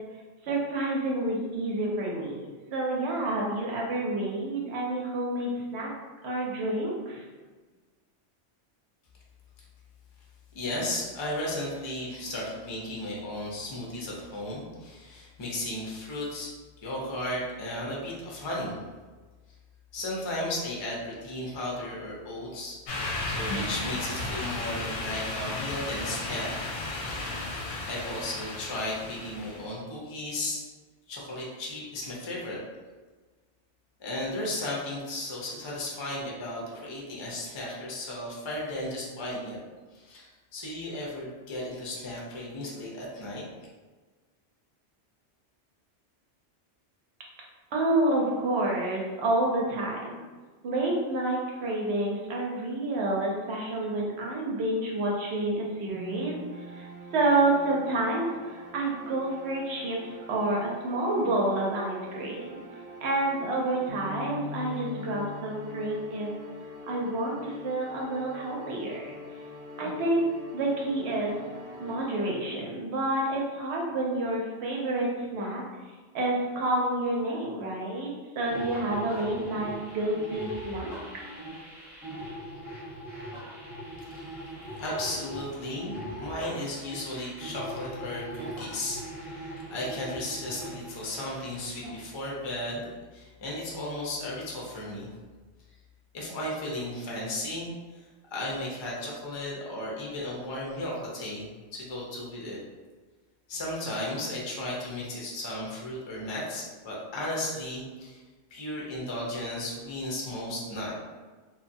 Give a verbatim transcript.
surprisingly easy for me. So yeah, have you ever made any homemade snack or drinks? Yes, I recently started making my own smoothies at home, mixing fruits, yogurt, and a bit of honey. Sometimes I add protein powder or oats, so which makes it feel more like a meal than a snack. I've also tried baking my own cookies. Chocolate chip is my favorite, and there's something so satisfying about creating a snack yourself rather than just buying it. So you ever get into snack cravings late at night? Oh, of course, all the time. Late night cravings are real, especially when I'm binge watching a series. So sometimes I go for chips or a small bowl of ice cream. And over time, I just grab some fruit if I want to feel a little healthier. I think the key is moderation, but it's hard when your favorite snack is calling your name, right? So do you have a late night go-to snack? Absolutely. Mine is usually chocolate or cookies. I can't resist a little something sweet before bed, and it's almost a ritual for me. If I'm feeling fancy, I make hot chocolate or even a warm milk latte to go to with it. Sometimes I try to mix in some fruit or nuts, but honestly, pure indulgence wins most night.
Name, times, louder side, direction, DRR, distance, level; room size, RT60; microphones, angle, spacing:
voice 1, 0.4-5.9 6.2-7.3 47.7-50.2 50.6-56.9 57.1-62.6 63.0-66.3 66.9-69.1 69.8-70.3 70.5-71.3 71.8-75.6 76.1-80.9, right 2 dB, 70° right, -2 dB, 0.9 m, -29 dB
voice 2, 10.5-16.5 16.8-18.7 19.9-22.8 23.2-26.5 27.9-30.6 31.1-32.6 34.0-39.6 39.9-43.4 84.0-84.5 84.8-95.1 96.1-98.1 98.3-102.6 103.5-108.2 108.5-110.9, left 1 dB, 40° left, -4 dB, 0.4 m, -35 dB
sound 1, 22.9-29.6, left 2 dB, 65° left, 0.7 m, -34 dB
harping around, 55.9-72.6, left 1 dB, 85° right, 0.3 m, -43 dB
sound 2, 78.4-91.9, equal, ahead, 0.7 m, -41 dB
2.7 x 2.2 x 2.6 m, 1.3 s
omnidirectional pair, 1.2 m